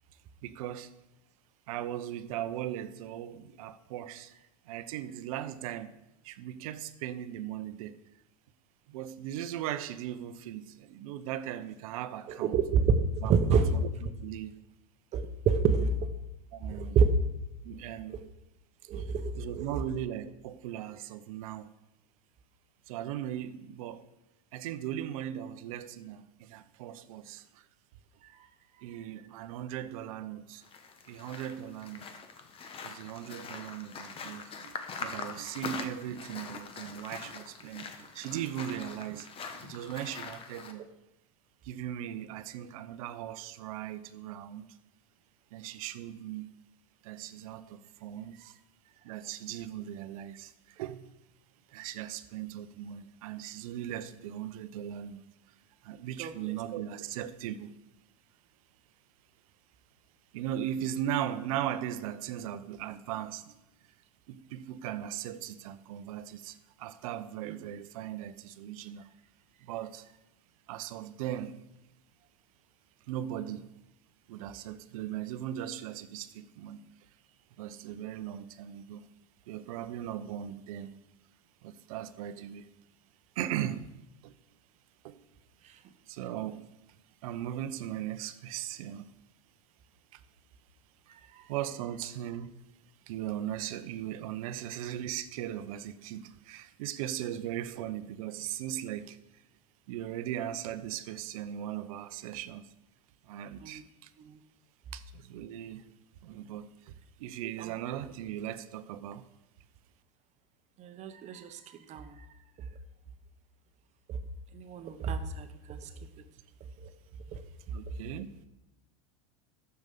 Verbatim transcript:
because I was with her wallet or her purse. I think the last time she, we kept spending the money there. But the reason why she didn't even feel it, you know, that time you can have account, but account was not really, um, um, it was not really like popular as of now. So I don't know, it- but I think the only money that was left in her in her purse was a an hundred dollar note. A hundred dollar note. It was a hundred dollar note. Because I was seeing everything I was doing while she was playing. She didn't even realize. It was when she wanted uh, giving me, I think, another horse ride round. Then she showed me that she's out of funds. That she didn't even realize that she has spent all the money, and she's only left with a hundred dollar note, uh, which God will bless not be God. acceptable. You know, if it's now nowadays that things have advanced, people can accept it and convert it after ver- verifying that it is original. But as of then, nobody would accept it. They might even just feel as if it's fake money because it's a very long time ago. You're probably not born then, but that's by the way. So I'm moving to my next question. What's something you were, unnecess- you were unnecessarily scared of as a kid? This question is very funny because it seems like you already answered this question in one of our sessions, and it was really funny. But if it is another thing you like to talk about, Yeah, let's, let's just skip that one. Anyone who answered, we can skip it. okay.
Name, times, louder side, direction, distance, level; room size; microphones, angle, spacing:
voice 1, 0.4-0.9 1.7-4.3 4.7-5.9 6.2-8.0 8.9-12.6 13.2-13.9 14.2-14.6 16.5-17.0 17.6-18.3 19.4-21.7 22.9-24.0 24.5-27.4 28.8-30.6 31.1-32.0 32.8-39.3 39.6-40.8 41.6-44.6 45.5-46.5 47.0-48.5 49.0-50.5 50.8-51.0 51.7-55.2 55.8-57.7 60.3-63.5 64.3-69.0 69.7-70.0 70.7-71.6 73.1-73.7 74.3-76.8 77.6-79.0 79.5-80.9 81.6-82.7 83.4-83.9 84.2-84.3 85.0-85.2 86.1-86.7 87.2-89.1 91.5-92.5 93.1-99.2 99.9-102.6 103.3-103.8 104.9-105.8 106.2-106.7 107.2-109.2 117.7-118.3, right 11 dB, 70° right, 0.8 m, -38 dB
voice 2, 12.3-13.7 15.1-15.9 16.7-17.1 18.9-19.8 28.2-28.5 56.2-56.6 67.5-67.6 85.6-85.8 91.1-91.5 103.6-103.8 104.2-104.4 107.6-107.7 110.8-112.3 114.1-114.2 114.5-115.9 116.8-116.9 117.3-117.4, right 5 dB, 40° right, 1.2 m, -29 dB
sound 1, 30.6-40.7, left 5 dB, 30° left, 1.2 m, -43 dB
10.5 x 7.1 x 6.7 m
supercardioid pair, 115°, 19 cm